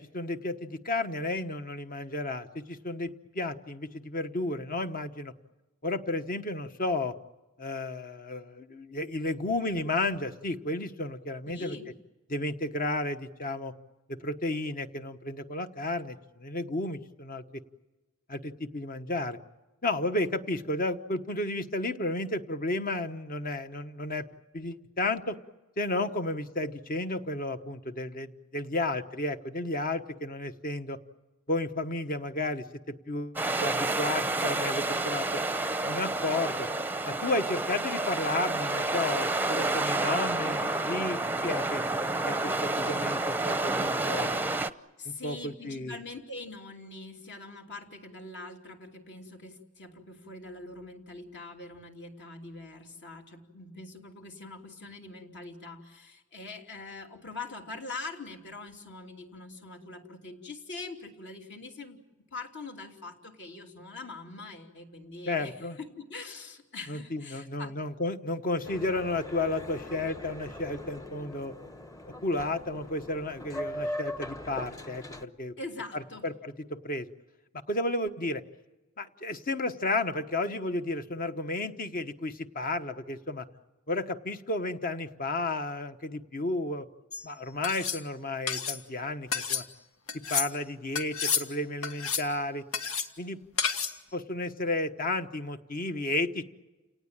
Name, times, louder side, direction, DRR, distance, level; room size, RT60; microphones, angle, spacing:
voice 1, 0.0-5.3 5.8-7.1 7.6-11.8 12.3-13.7 14.2-17.6 18.3-19.4 19.8-24.2 24.5-25.4 25.8-31.0 31.5-32.6 33.1-35.4 35.8-36.7 37.0-41.8 42.2-44.4 45.0-46.0 65.3-65.8 66.9-71.5 72.0-75.5 75.9-77.1 77.7-78.4 79.0-83.5 83.9-86.9 87.2-89.6 90.3-92.6 93.2-93.4 94.1-96.4, left 2 dB, 40° left, 8 dB, 1.2 m, -32 dB
voice 2, 11.4-11.9 45.0-62.0 62.3-67.8 75.6-76.3, left 3 dB, 60° left, 2 dB, 3.1 m, -43 dB
sound 1, 33.4-44.7, right 2 dB, 10° right, 0.7 m, -29 dB
Boat Water vehicle, 68.6-75.3, left 1 dB, 15° left, 1.1 m, -40 dB
sound 2, 87.1-87.3 87.6-88.0 88.5-88.8 89.3-89.7 90.1-90.5 91.0-91.5 91.8-92.3 92.7-93.1 93.6-94.0, left 6 dB, 80° left, 1.7 m, -30 dB
30.0 x 18.5 x 8.9 m, 1.1 s
head